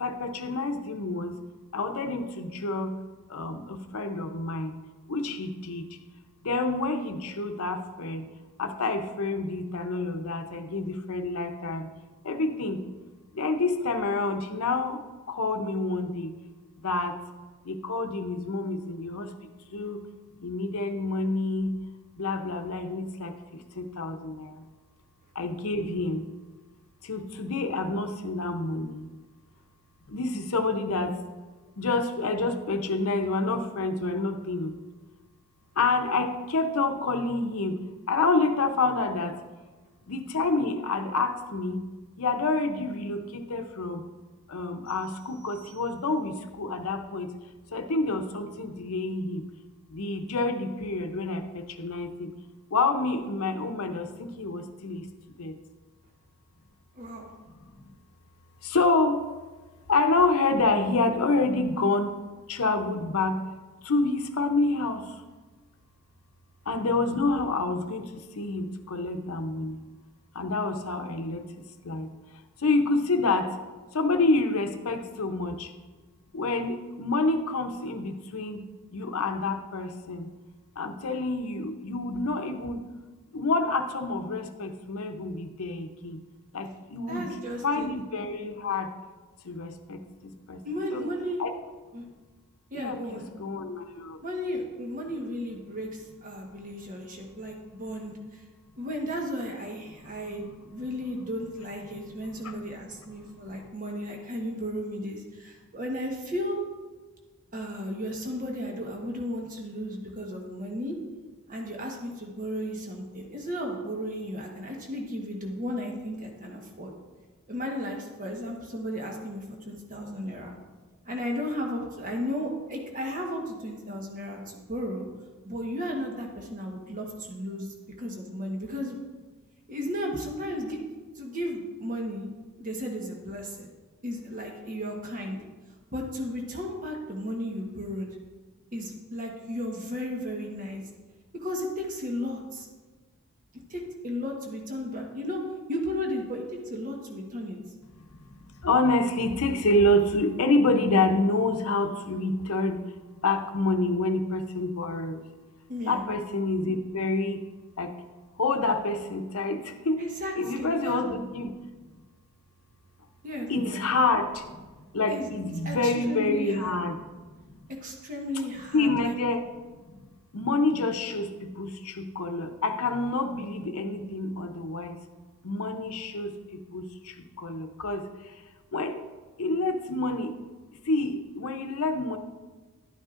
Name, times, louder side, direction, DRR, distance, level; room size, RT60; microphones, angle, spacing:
voice 1, 0.0-1.3 1.7-2.9 3.3-4.7 5.1-5.8 6.4-8.2 8.6-11.9 12.3-12.8 13.4-15.0 15.3-16.3 16.8-17.1 17.7-19.3 19.7-20.0 20.4-21.7 22.2-23.3 23.8-24.3 25.4-26.2 27.1-29.1 30.1-31.1 31.8-34.7 35.8-37.8 38.1-39.3 40.1-41.8 42.2-44.0 44.5-47.3 47.7-49.4 49.9-52.3 52.7-55.0 55.4-55.5 58.6-59.2 59.9-62.1 62.5-63.4 63.9-65.0 66.7-68.1 68.4-69.8 70.4-71.4 71.9-72.1 72.6-73.5 73.9-75.7 76.3-78.6 78.9-80.3 80.8-82.8 83.3-86.2 86.5-87.2 87.6-88.9 89.5-90.0 90.5-90.6 90.9-91.1 91.4-91.5 92.7-94.2 102.4-102.5 148.6-152.8 153.2-155.2 155.9-157.4 157.8-157.9 158.4-160.0 160.4-161.5 163.5-164.3 164.9-167.0 168.7-169.4 170.3-171.3 171.6-175.0 175.4-176.3 176.7-176.8 177.4-178.0 178.7-179.0 179.4-180.3 180.9-182.2, left 3 dB, 85° left, 6 dB, 0.7 m, -27 dB
sound 1, 44.8-46.4, right 6 dB, 80° right, 3.0 m, -59 dB
voice 2, 56.9-57.3 87.1-87.9 90.6-91.4 91.9-92.0 92.7-93.3 94.2-98.2 98.8-106.6 107.5-111.0 111.5-116.9 117.5-120.5 121.0-125.1 125.4-127.7 128.0-129.0 129.7-130.8 131.1-132.3 132.6-133.7 134.0-135.4 135.9-138.1 138.7-140.8 141.3-142.7 143.7-145.4 145.7-147.6 155.7-156.0 160.0-161.0 163.2-163.8 165.1-165.3 165.6-166.8 167.8-169.1, equal, 40° right, 1 dB, 1.2 m, -34 dB
12.0 x 9.0 x 2.5 m, 1.3 s
head